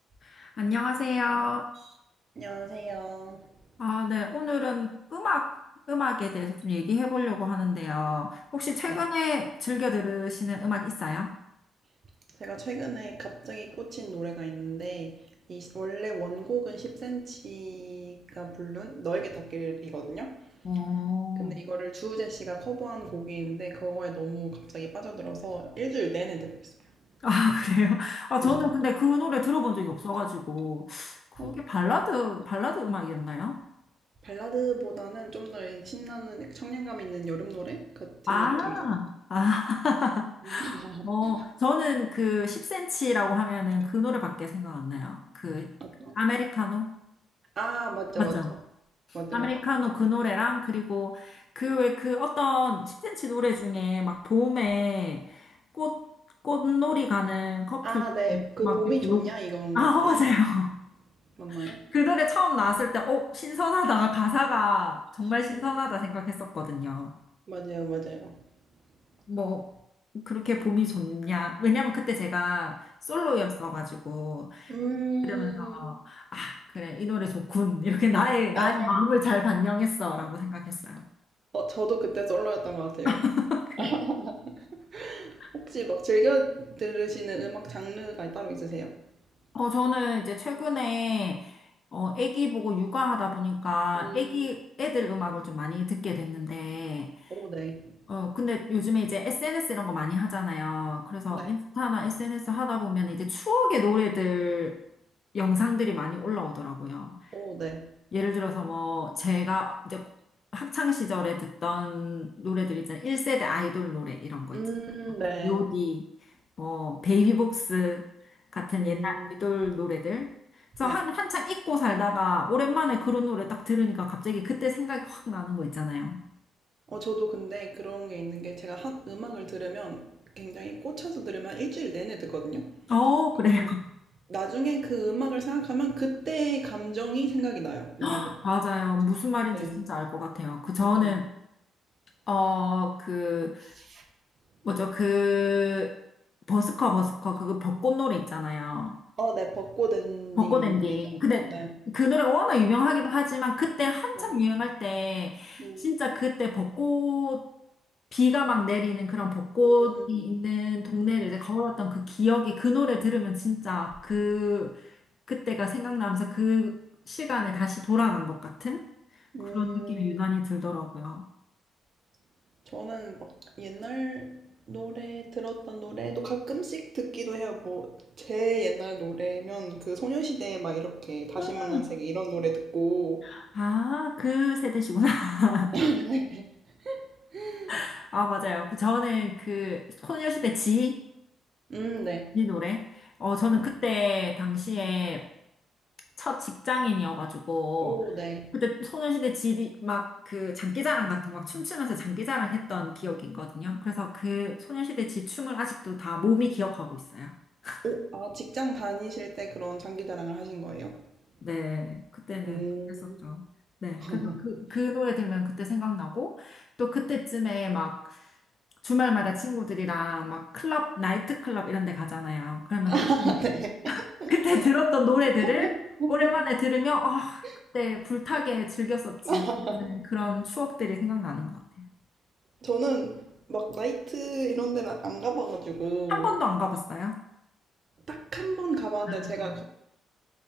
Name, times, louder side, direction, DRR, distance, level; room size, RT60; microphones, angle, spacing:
voice 1, 0.2-1.7 3.8-5.6 5.9-11.4 20.6-21.6 27.2-33.6 38.3-45.7 46.2-46.9 48.2-48.5 49.3-56.0 56.4-58.0 58.3-59.3 59.7-60.8 61.5-67.2 69.3-69.7 70.1-74.7 75.2-81.0 83.1-83.9 89.5-91.6 91.9-97.3 98.1-104.8 105.3-107.3 108.1-110.1 110.5-114.6 115.4-116.1 116.6-118.1 118.5-120.3 120.8-126.2 132.9-133.8 138.0-141.3 142.3-143.7 144.6-146.0 146.5-149.0 150.4-151.6 151.9-157.5 158.1-164.9 165.3-166.8 167.1-168.9 169.5-171.3 181.4-181.9 183.3-185.7 187.7-191.0 192.3-195.3 196.2-198.0 198.5-207.3 207.6-207.8 211.4-212.6 213.2-213.4 213.8-218.3 218.8-223.0 223.2-223.3 223.9-224.0 224.3-225.7 226.1-227.4 227.7-229.4 229.7-231.9 236.1-237.2 239.1-239.5, left 4 dB, 45° left, 4 dB, 0.3 m, -28 dB
voice 2, 2.4-3.4 8.9-9.0 12.4-20.5 21.4-26.7 28.4-28.7 29.9-30.0 31.4-31.6 34.2-39.0 40.5-41.3 45.8-46.2 47.6-48.4 49.1-49.6 57.8-59.9 61.4-61.8 65.4-65.6 67.5-68.4 73.3-73.4 74.7-75.9 78.6-78.9 81.5-83.2 83.8-89.0 93.9-94.5 97.3-97.9 101.3-101.5 107.3-107.9 114.5-115.6 118.8-119.3 120.8-121.0 126.9-130.1 130.4-132.9 133.4-133.7 134.3-138.4 139.5-139.9 141.0-141.1 143.9-144.0 149.2-151.0 151.5-151.7 154.1-154.3 155.6-155.9 159.6-160.1 169.3-170.2 172.7-174.4 174.7-183.3 185.7-186.5 186.8-187.8 191.7-192.4 193.5-193.6 194.8-194.9 197.8-198.5 207.8-211.0 212.4-213.3 214.0-214.5 222.9-224.7 225.4-225.7 226.0-226.5 229.2-230.0 232.6-236.3 238.1-239.6, right 3 dB, 45° right, 4 dB, 0.5 m, -33 dB
3.4 x 3.2 x 2.7 m, 0.79 s
cardioid pair, 90°, 0 cm